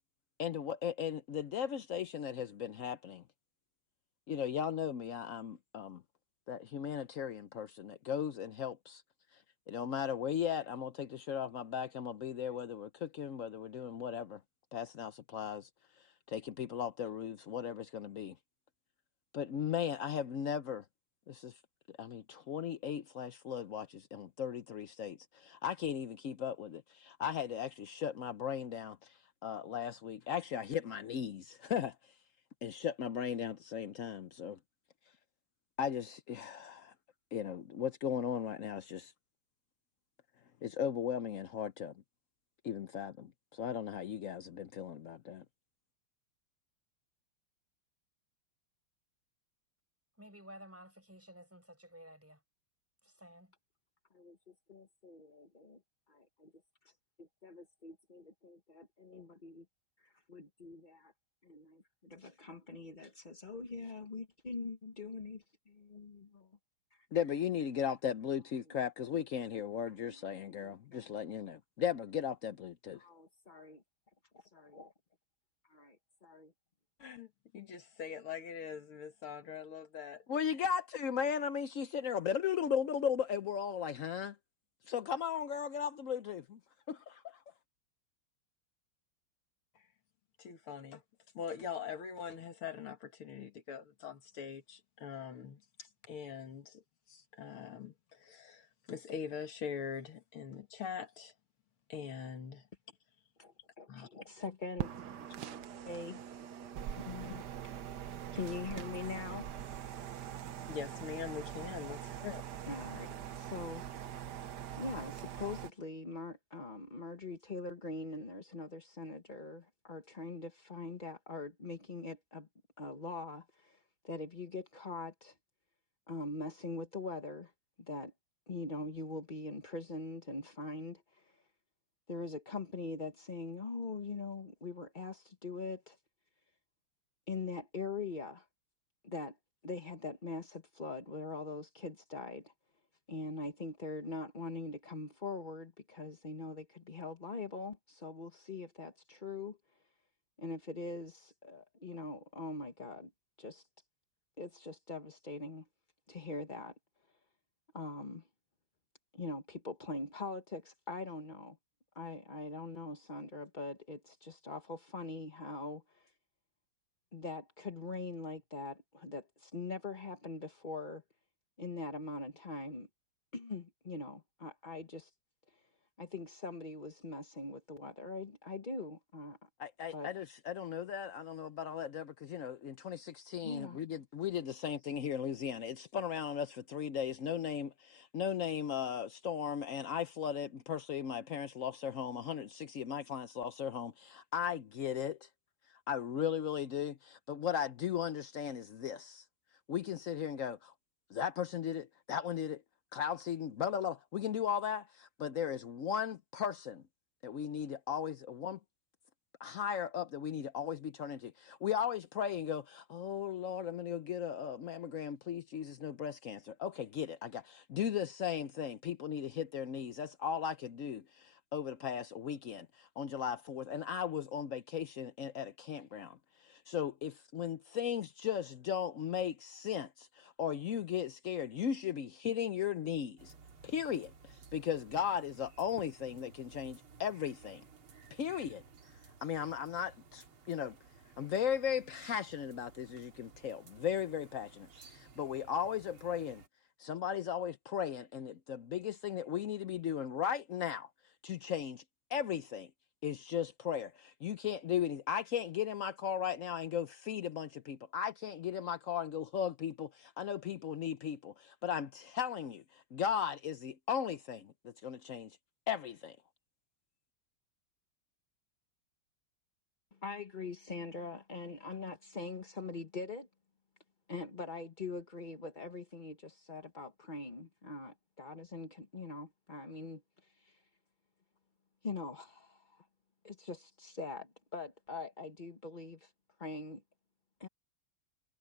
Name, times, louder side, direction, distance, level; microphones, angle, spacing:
voice 1, 0.4-3.2 4.3-6.0 6.5-9.0 9.3-14.4 14.7-15.7 16.0-18.4 19.3-20.8 21.3-21.6 22.0-32.1 32.6-34.6 35.8-36.9 37.3-39.1 40.6-41.9 42.6-45.4 67.1-73.0 80.3-84.4 84.9-86.6 86.9-87.4 179.6-195.3 195.7-199.2 199.7-200.7 201.1-202.6 202.9-206.8 207.2-208.6 209.4-233.3 233.6-237.6 238.1-238.6 239.2-240.8 241.2-246.4 246.8-250.9 251.2-251.8 252.1-252.7 253.0-265.4 265.7-266.2, left 9 dB, 65° left, 0.8 m, -37 dB
voice 2, 50.2-52.4 53.0-53.5, equal, 5° right, 7.8 m, -53 dB
voice 3, 54.1-55.8 56.1-56.5 57.2-59.6 60.0-61.1 61.4-66.5 66.9-67.1 70.0-70.2 70.6-71.1 73.0-73.8 74.3-74.9 75.7-76.0 76.2-76.5 103.4-106.2 106.9-107.5 108.3-109.5 112.7-114.3 114.8-122.5 122.8-125.3 126.1-127.5 127.8-128.1 128.5-131.4 132.1-136.0 137.3-138.4 139.0-139.4 139.6-142.5 143.1-149.6 150.4-153.1 153.4-153.6 154.4-155.6 156.1-156.7 157.7-158.2 159.1-161.6 161.9-166.1 167.1-171.0 171.6-172.9 173.3-175.1 175.5-175.6 176.0-179.5 179.9-180.1 183.4-183.8 269.9-273.3 274.1-280.6 281.8-282.9 283.2-286.1 286.4-286.8 287.4-287.5, left 3 dB, 25° left, 1.2 m, -43 dB
voice 4, 77.5-80.2 89.8-89.9 90.4-91.0 91.3-96.8 97.1-101.3 101.9-102.6 103.9-104.1 110.7-112.4, left 7 dB, 80° left, 2.5 m, -43 dB
sound 1, 104.8-115.7, right 10 dB, 60° right, 1.3 m, -43 dB
sound 2, 233.2-246.5, right 5 dB, 80° right, 3.0 m, -57 dB
omnidirectional pair, 2.3 m